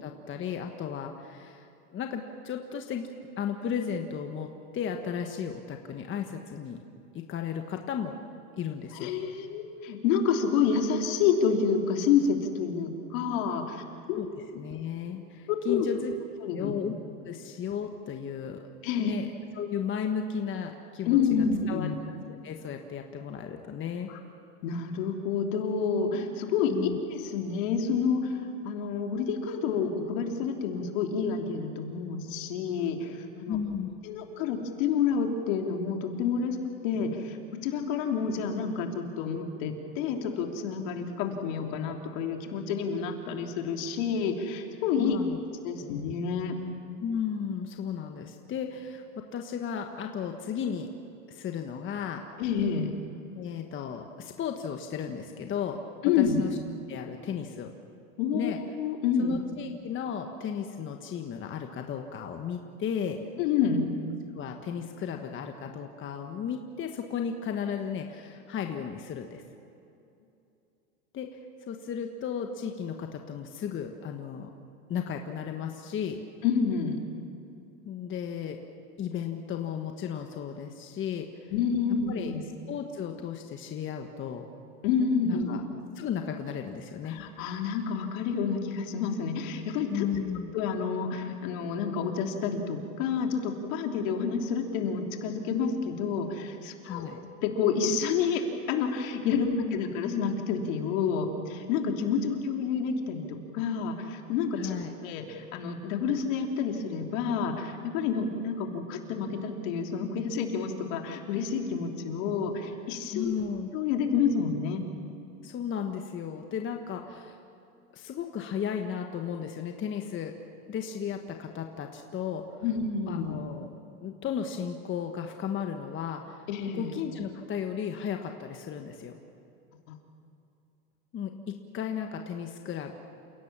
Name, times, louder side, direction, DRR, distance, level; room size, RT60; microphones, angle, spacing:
voice 1, 0.0-4.5 4.7-6.8 7.3-8.2 8.6-9.1 14.1-16.1 16.5-16.9 17.2-18.6 19.0-19.3 19.5-21.9 22.3-24.1 26.7-27.0 33.5-33.9 45.0-45.4 45.8-45.9 47.0-49.0 49.3-50.9 51.3-52.2 53.3-55.8 56.1-56.5 56.9-57.7 58.3-58.6 59.2-63.2 64.3-69.4 71.1-71.4 71.7-74.5 74.9-76.2 77.8-78.6 79.0-81.5 82.1-82.3 82.7-84.4 85.2-85.6 85.9-87.2 89.9-90.5 96.8-97.2 99.2-99.8 104.6-104.9 113.1-113.7 115.4-117.4 117.9-120.3 120.7-122.6 123.1-123.7 124.0-126.5 126.7-129.2 131.1-131.3 131.7-132.9, left 7 dB, 30° left, 4 dB, 1.4 m, -34 dB
voice 2, 9.0-13.8 14.1-14.2 15.5-15.9 16.4-16.7 18.8-19.1 21.0-21.9 24.1-24.2 24.6-33.6 34.0-36.6 36.8-37.4 37.6-45.2 45.6-46.5 52.4-52.9 56.0-56.4 58.2-59.4 63.4-63.9 76.4-77.0 81.5-82.4 84.8-85.6 87.1-90.1 90.5-97.0 97.4-99.5 99.7-104.7 105.0-113.3 113.7-114.8 122.6-123.4 126.5-126.9 129.9-130.0, left 6 dB, 65° left, 3 dB, 3.3 m, -29 dB
28.5 x 17.0 x 7.4 m, 2.7 s
supercardioid pair, 135°, 43 cm